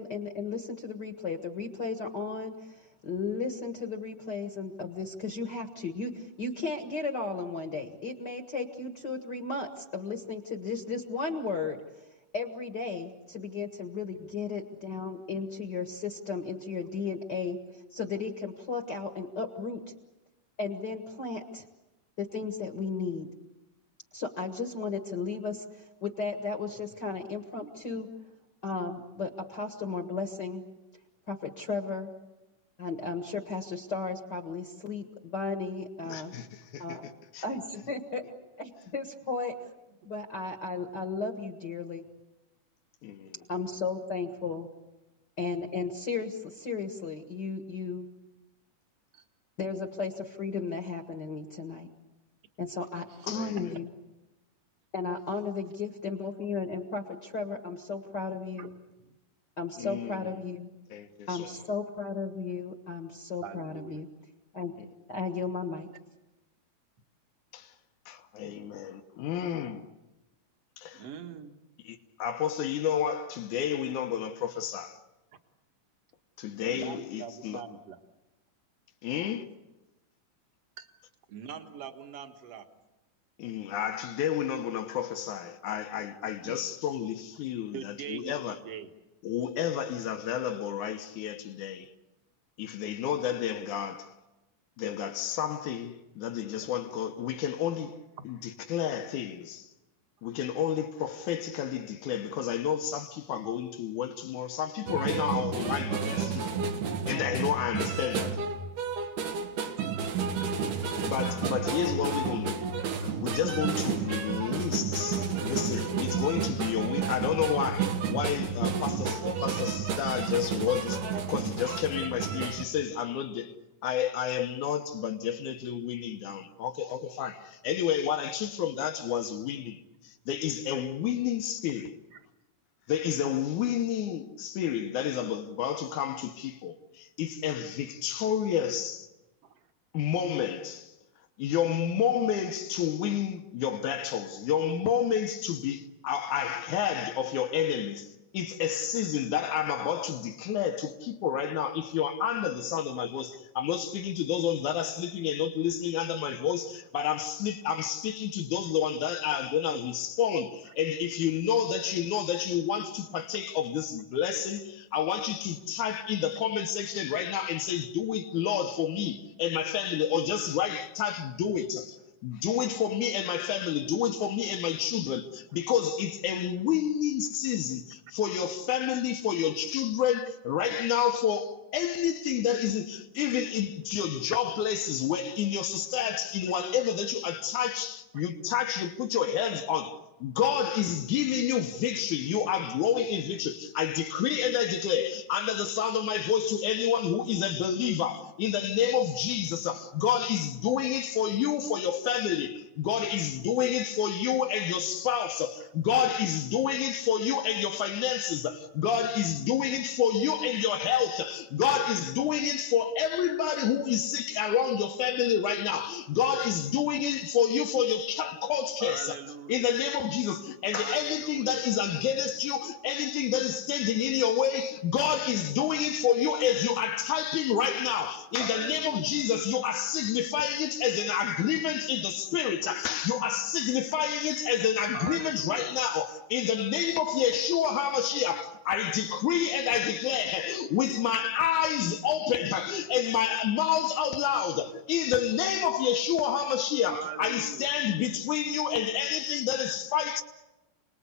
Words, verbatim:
and, and listen to the replay. If the replays are on, listen to the replays of, of this, because you have to. You you can't get it all in one day. It may take you two or three months of listening to this, this one word every day to begin to really get it down into your system, into your D N A, so that it can pluck out and uproot and then plant the things that we need. So I just wanted to leave us with that. That was just kind of impromptu, um, but Apostle, more blessing, Prophet Trevor, and I'm sure Pastor Starr is probably asleep, Bonnie, uh, uh, at this point. But I, I, I love you dearly. Mm-hmm. I'm so thankful, and and seriously, seriously, you you. There's a place of freedom that happened in me tonight, and so I honor you. And I honor the gift in both of you. And, and Prophet Trevor, I'm so proud of you. I'm so mm, proud of you. Thank you. I'm so, so proud of you. I'm so proud of you. And I yield my mic. Amen. Mm. Mm. Apostle, you know what? Today we're not going to prophesy. Today it's not. Mm? Mm, uh, today we're not going to prophesy. I, I, I just strongly feel that whoever, whoever is available right here today, if they know that they've got, they've got something that they just want to go, we can only declare things. We can only prophetically declare, because I know some people are going to work tomorrow. Some people right now are online, and I know I understand that. But, but here's what we're going to do. We're just going to release. Listen, it's going to be a week. I don't know why. Why uh, Pastor Pastor Star just wrote this, because it just came in my spirit. She says, "I'm not. I I am not, but definitely winning down." Okay, okay, fine. Anyway, what I took from that was winning. There is a winning spirit. There is a winning spirit that is about to come to people. It's a victorious moment. Your moment to win your battles, your moment to be ahead of your enemies. It's a season that I'm about to declare to people right now. If you are under the sound of my voice, I'm not speaking to those ones that are sleeping and not listening under my voice, but I'm sleep, I'm speaking to those the ones that are going to respond. And if you know that you know that you want to partake of this blessing, I want you to type in the comment section right now and say, "Do it, Lord, for me and my family," or just write, type, "Do it. Do it for me and my family. Do it for me and my children," because it's a winning season for your family, for your children, right now, for anything that is, even in your job places, where in your society, in whatever that you attach, you touch, you put your hands on. God is giving you victory. You are growing in victory. I decree and I declare, under the sound of my voice, to anyone who is a believer, in the name of Jesus, God is doing it for you, for your family. God is doing it for you and your spouse. God is doing it for you and your finances. God is doing it for you and your health. God is doing it for everybody who is sick around your family right now. God is doing it for you, for your court case. In the name of Jesus. And anything that is against you, anything that is standing in your way, God is doing it for you as you are typing right now. In the name of Jesus, you are signifying it as an agreement in the spirit. You are signifying it as an agreement right now. In the name of Yeshua HaMashiach, I decree and I declare, with my eyes open and my mouth out loud, in the name of Yeshua HaMashiach, I stand between you and anything that is fighting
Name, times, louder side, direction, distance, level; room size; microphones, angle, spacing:
voice 1, 0.0-11.8 12.3-19.8 20.6-21.7 22.2-23.3 24.1-28.1 28.6-30.6 31.3-32.1 32.8-36.4 36.8-37.0 37.4-39.6 40.0-42.1 43.5-44.7 45.4-48.1 49.6-51.9 52.6-53.9 54.9-58.7 59.6-60.7 61.3-64.1 64.5-64.7 65.1-65.9, left 4 dB, 45° left, 1.6 m, -35 dB
voice 2, 36.1-36.5 36.7-36.8 37.3-37.4 43.0-43.3 53.3-53.6 59.8-60.1 60.9-61.5 67.5-67.7 68.1-69.9 70.8-71.0 71.8-75.0 76.4-77.6 79.0-79.4 83.4-88.6 89.2-91.9 92.6-94.1 94.8-98.0 98.3-99.7 100.2-106.5 107.1-108.4 110.8-112.6 113.0-121.0 121.3-123.5 123.8-129.8 130.3-131.9 132.9-139.1 139.9-140.9 141.4-148.1 148.3-219.2 219.5-250.2, left 10 dB, 75° left, 2.5 m, -29 dB
voice 3, 63.4-64.0 70.9-71.5 76.6-78.0 80.8-80.9 81.3-82.7 86.4-86.6 87.7-88.9 96.6-96.7 98.2-98.3 115.7-115.9 120.4-120.6 132.1-132.3 139.5-139.6 160.7-160.8 188.1-188.6 218.8-219.7 220.7-221.6 228.4-229.1 234.9-235.7 246.9-247.7, right 8 dB, 55° right, 2.4 m, -41 dB
sound 1, 104.9-122.6, right 6 dB, 80° right, 3.1 m, -31 dB
29.5 x 20.5 x 8.3 m
omnidirectional pair, 3.6 m